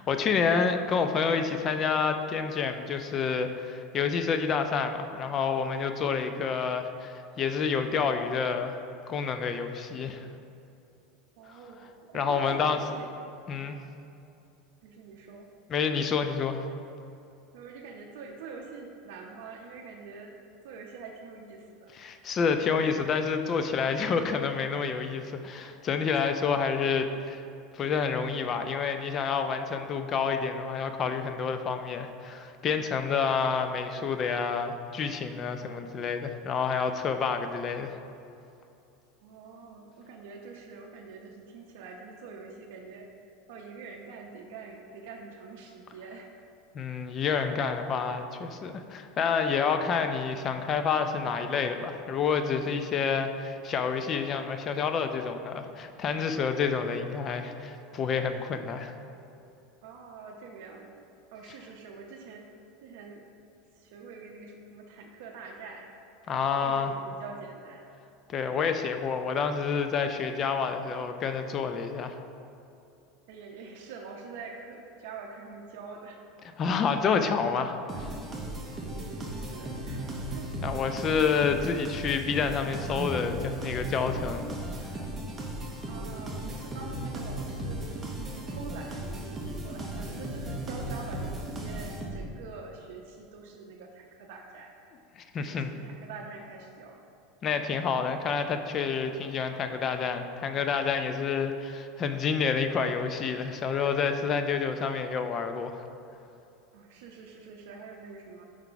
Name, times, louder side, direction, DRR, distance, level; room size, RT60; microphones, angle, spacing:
voice 1, 0.0-8.8 9.1-10.3 12.1-12.8 13.5-13.8 15.7-16.7 22.0-27.4 27.7-38.0 46.7-58.9 66.3-66.9 68.3-72.2 76.6-78.1 80.6-84.5 95.2-95.7 97.4-105.8, left 6 dB, 25° left, 7 dB, 0.3 m, -28 dB
voice 2, 11.4-13.1 13.5-13.7 14.8-15.5 17.5-20.3 20.6-21.9 39.2-43.1 43.5-46.3 59.8-61.0 61.3-62.5 62.8-63.2 63.7-65.9 66.5-67.9 73.3-76.2 78.9-80.5 85.9-87.8 88.3-94.7 95.3-97.0 106.7-108.4, right 4 dB, 70° right, 0 dB, 0.5 m, -45 dB
sound 1, 77.9-92.5, right 1 dB, 15° right, 0.7 m, -36 dB
5.5 x 4.7 x 4.0 m, 2.7 s
supercardioid pair, 165°, 0 cm